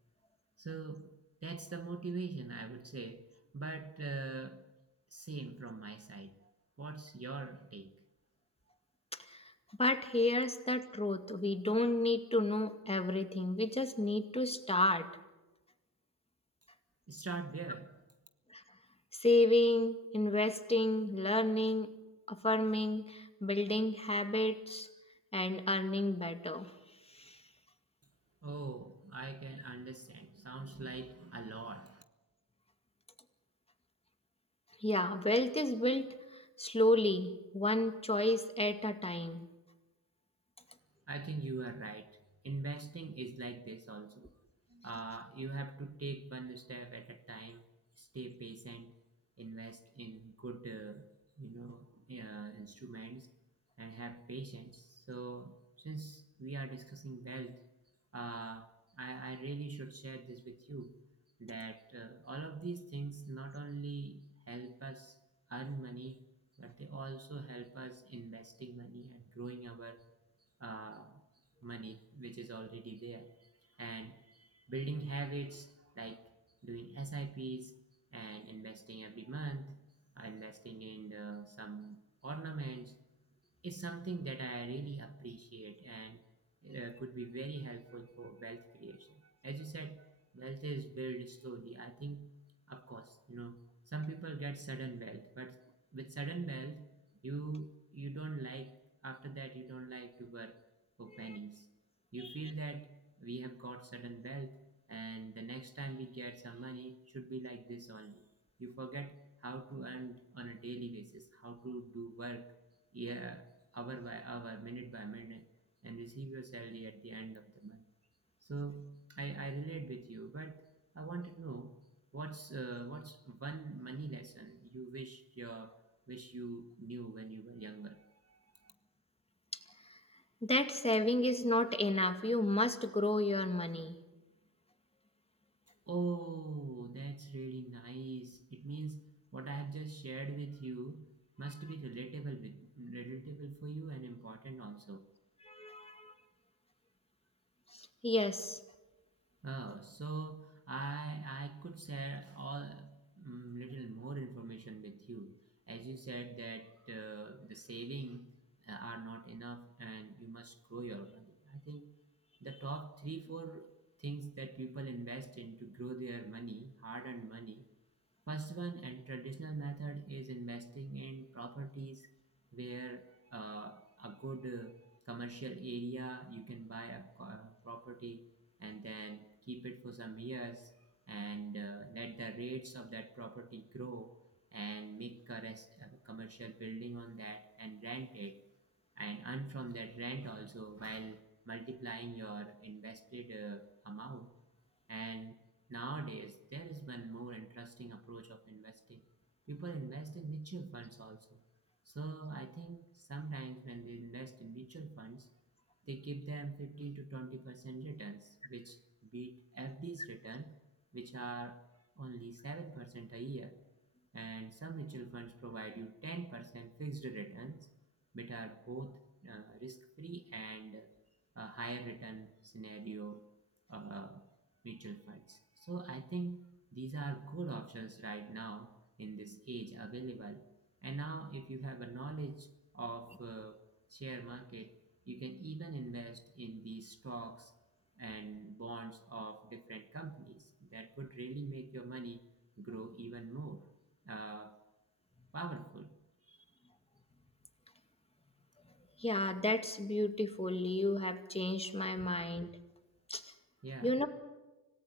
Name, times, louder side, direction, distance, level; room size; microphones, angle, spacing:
voice 1, 0.6-4.7 5.1-6.5 6.8-8.0 17.1-18.1 28.4-32.0 41.1-44.3 44.7-47.7 48.0-49.0 49.4-51.1 51.4-53.3 53.8-57.7 58.1-61.1 61.4-65.2 65.5-66.2 66.5-70.0 70.6-71.2 71.6-76.3 76.6-77.8 78.1-79.9 80.1-83.0 83.6-86.2 86.6-92.4 92.7-95.6 95.9-97.0 97.2-98.8 99.0-100.6 101.0-101.7 102.1-108.3 108.6-112.5 112.9-115.5 115.8-117.8 118.4-120.6 120.9-121.8 122.1-125.8 126.1-128.7 135.9-145.0 149.4-155.4 155.7-158.3 158.6-161.9 162.4-163.7 164.0-167.7 168.3-172.1 172.5-178.3 178.6-180.7 181.1-184.2 184.5-188.4 189.0-194.4 194.9-195.4 195.7-199.0 199.5-201.4 201.8-205.3 205.8-208.8 209.1-210.5 210.9-211.6 212.0-213.6 214.1-217.7 218.1-220.9 221.3-223.2 223.7-224.3 224.6-226.4 226.7-230.5 230.8-233.6 233.9-234.8 235.1-237.5 238.0-242.3 242.6-243.7 244.0-244.6 245.3-246.0 246.3-246.4 252.0-252.1 253.6-254.0, right 3 dB, 35° right, 1.3 m, -44 dB
voice 2, 9.2-9.5 9.8-15.1 18.5-18.6 19.1-21.9 22.3-24.9 25.3-26.7 27.1-27.4 34.8-39.5 101.1-101.4 102.2-102.4 129.9-130.0 130.4-134.0 145.4-146.1 147.7-148.6 249.0-252.5 253.1-253.3 253.8-254.1, left 1 dB, 15° left, 2.2 m, -32 dB
26.0 x 18.5 x 9.9 m
wide cardioid pair, 90°, 42 cm